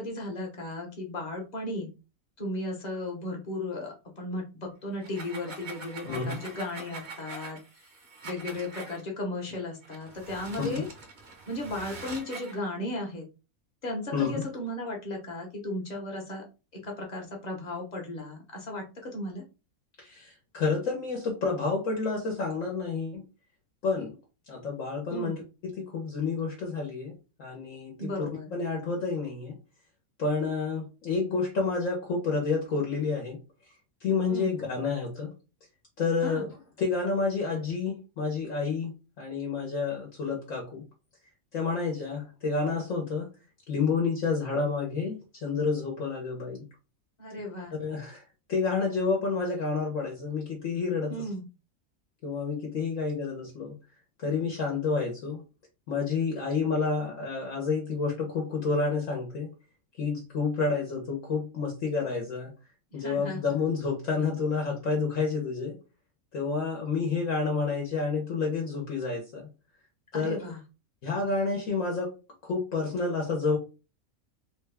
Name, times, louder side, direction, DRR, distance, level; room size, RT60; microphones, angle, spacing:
voice 1, 0.0-1.9 2.4-7.6 8.2-10.9 11.5-13.2 13.8-16.4 16.7-19.4 25.1-25.4 28.0-28.5 34.3-34.5 36.2-36.5 47.2-47.7 51.1-51.5 62.9-63.4 70.1-70.6, left 1 dB, 35° left, 0 dB, 0.9 m, -35 dB
sound 1, 4.9-9.0 9.8-12.6, right 3 dB, 45° right, 0.7 m, -44 dB
voice 2, 6.0-6.4 10.6-10.8 14.1-14.5 20.0-23.2 23.8-24.1 24.5-25.4 25.8-27.1 27.4-29.6 30.2-33.4 34.0-35.3 36.0-36.5 36.8-40.8 41.5-43.3 43.7-46.6 47.8-48.2 48.5-51.1 52.2-53.8 54.2-55.4 55.9-59.5 60.0-62.5 62.9-65.8 66.3-69.5 70.1-70.4 71.0-72.1 72.4-73.6, left 4 dB, 65° left, -1 dB, 1.2 m, -29 dB
3.3 x 2.2 x 3.3 m, 0.30 s
omnidirectional pair, 1.5 m